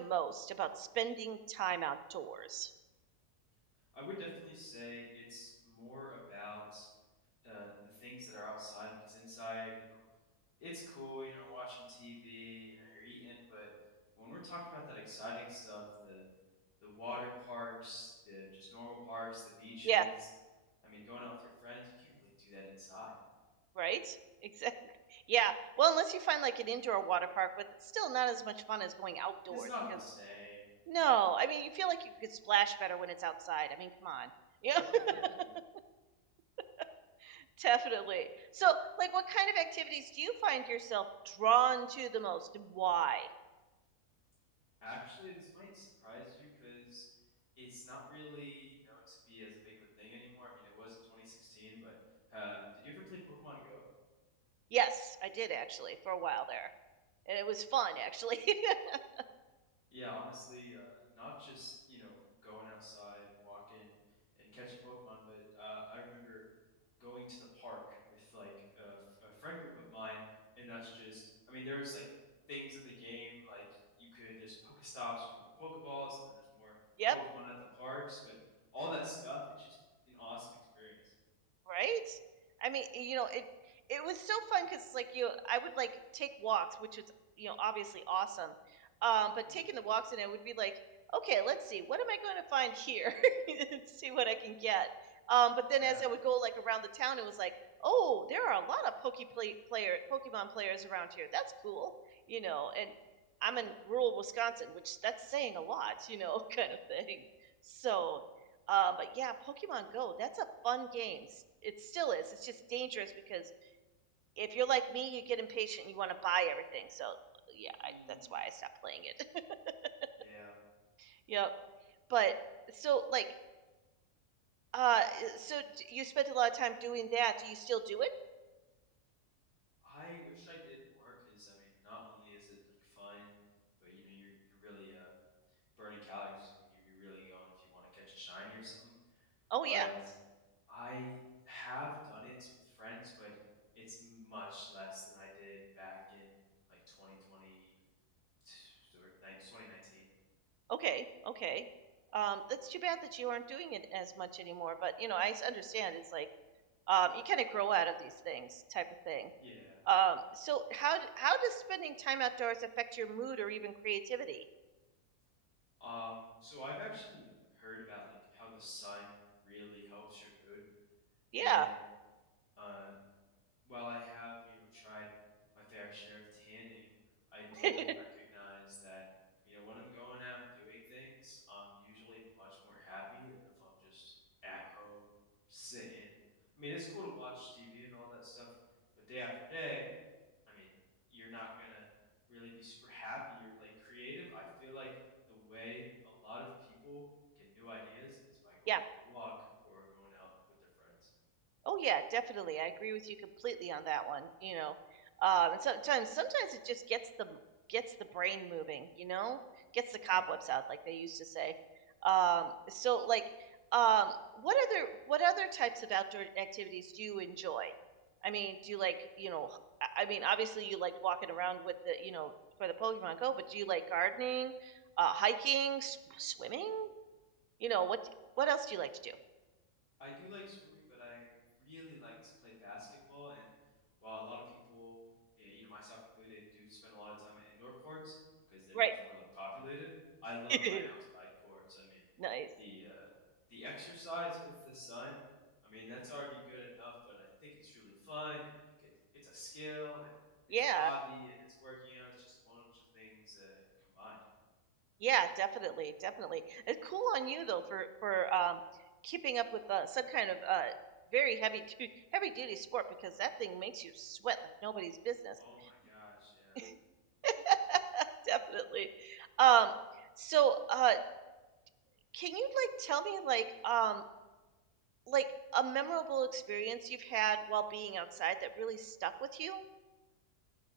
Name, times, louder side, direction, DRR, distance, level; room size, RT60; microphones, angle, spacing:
voice 1, 0.0-2.7 19.8-20.1 23.8-24.2 24.4-24.8 25.1-29.7 30.9-34.3 34.6-35.5 36.8-36.9 37.2-43.3 54.7-56.7 57.3-59.0 77.0-77.2 81.7-82.2 82.6-83.5 83.9-87.0 87.4-88.5 89.0-90.7 91.1-94.9 95.3-97.5 97.8-101.9 102.3-102.9 103.4-107.2 107.8-108.2 108.7-111.3 111.6-113.4 114.4-117.2 117.5-119.7 121.0-121.5 122.1-122.4 122.8-123.3 124.7-128.1 139.5-139.9 150.7-151.7 152.1-156.3 156.9-159.3 159.9-164.4 171.3-171.7 177.6-178.0 198.7-198.8 201.7-204.7 205.2-207.4 207.7-209.4 209.7-211.5 212.0-213.3 213.7-217.7 218.2-222.3 222.6-226.9 227.6-228.0 228.4-229.2 238.7-238.9 240.5-240.9 242.2-242.5 250.5-250.9 255.0-258.6 259.0-260.7 261.1-265.3 266.6-266.8 267.2-269.7 270.2-271.0 272.1-274.0 275.1-279.6, right 10 dB, 70° right, 12 dB, 1.0 m, -34 dB
voice 2, 3.9-6.9 7.4-10.0 10.6-13.7 14.2-16.2 16.8-20.1 20.8-23.1 29.5-30.6 35.0-35.2 44.8-47.0 47.6-51.9 52.3-53.8 59.9-62.2 62.4-63.9 64.4-66.4 67.0-70.2 70.6-72.0 72.5-73.6 74.0-76.7 77.1-78.3 78.7-79.8 80.1-80.5 80.7-81.1 95.8-96.0 103.5-103.7 117.8-118.3 120.2-120.5 129.8-132.5 132.8-133.3 133.8-135.1 135.8-138.9 139.6-139.9 140.7-141.2 141.4-143.3 143.7-146.3 146.7-147.7 148.4-150.1 159.3-159.8 165.8-169.1 169.4-170.6 171.4-171.7 172.6-172.9 173.6-175.1 175.5-176.9 177.3-178.0 178.3-179.0 179.4-184.1 184.4-185.1 185.5-186.1 186.6-188.5 189.1-189.9 190.5-190.7 191.1-191.8 192.3-194.9 195.3-197.0 197.4-198.8 199.0-200.3 200.8-201.1 210.0-210.2 230.0-231.3 231.6-233.5 234.0-235.0 235.4-238.1 238.5-239.9 240.2-242.0 242.6-243.1 243.5-245.2 245.6-248.5 249.2-250.1 250.6-251.3 251.6-254.2 265.4-266.6, left 1 dB, 60° left, -7 dB, 2.7 m, -48 dB
15.0 x 11.0 x 2.6 m, 1.2 s
omnidirectional pair, 1.7 m